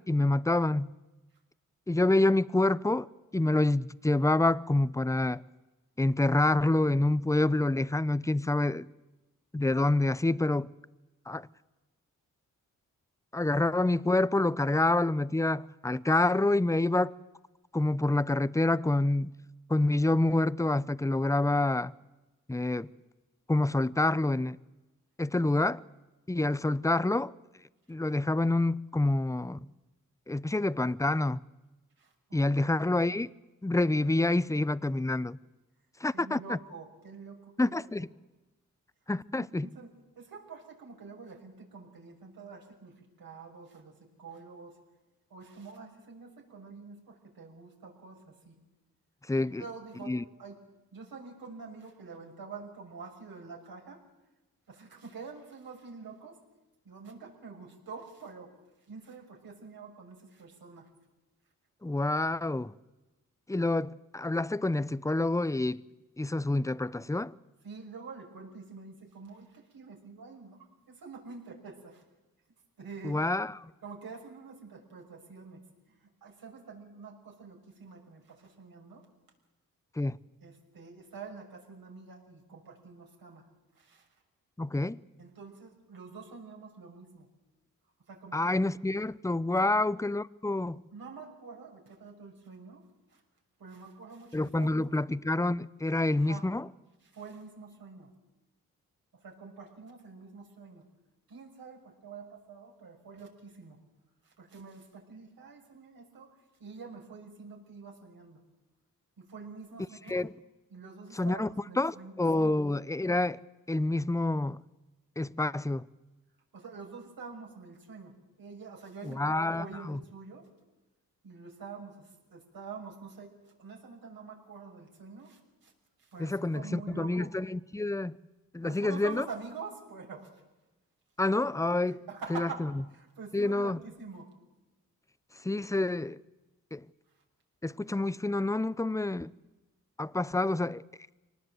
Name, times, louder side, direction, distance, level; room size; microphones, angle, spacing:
voice 1, 0.1-0.9 1.9-3.1 3.3-5.4 6.0-8.9 9.5-10.7 11.3-11.5 13.3-17.1 17.7-19.3 19.7-21.9 22.5-22.9 23.5-24.6 25.2-25.8 26.3-27.3 27.9-29.6 30.3-31.4 32.3-33.3 33.6-35.4 36.0-36.4 37.6-38.1 39.1-39.7 49.3-49.6 50.1-50.2 61.8-62.7 63.5-65.8 66.2-67.4 73.0-73.7 80.0-80.2 84.6-85.0 88.3-90.8 94.3-96.6 110.1-110.3 111.2-111.5 111.8-113.4 113.7-114.6 115.2-115.8 119.0-120.0 126.2-128.2 128.5-129.2 131.2-132.0 132.3-132.5 133.3-133.8 135.4-136.2 136.7-136.9 137.6-139.3 140.0-140.8, left 2 dB, 10° left, 0.7 m, -27 dB
voice 2, 32.0-32.4 36.1-37.7 39.4-44.8 45.3-48.6 49.3-50.6 50.9-54.0 54.7-56.4 56.8-58.5 58.9-60.9 67.6-72.0 72.8-73.2 73.8-79.1 80.4-83.5 83.7-84.1 85.2-87.3 88.1-88.6 89.6-89.7 90.9-92.8 93.1-93.2 93.6-94.7 95.1-95.2 96.2-96.5 97.0-98.1 99.1-100.8 101.3-103.8 104.2-106.3 106.6-108.4 109.2-110.2 110.7-112.6 116.5-120.5 121.2-125.7 126.0-127.3 128.6-130.4 131.8-134.3, right 4 dB, 70° right, 6.3 m, -46 dB
24.5 x 19.0 x 7.9 m
supercardioid pair, 55°, 36 cm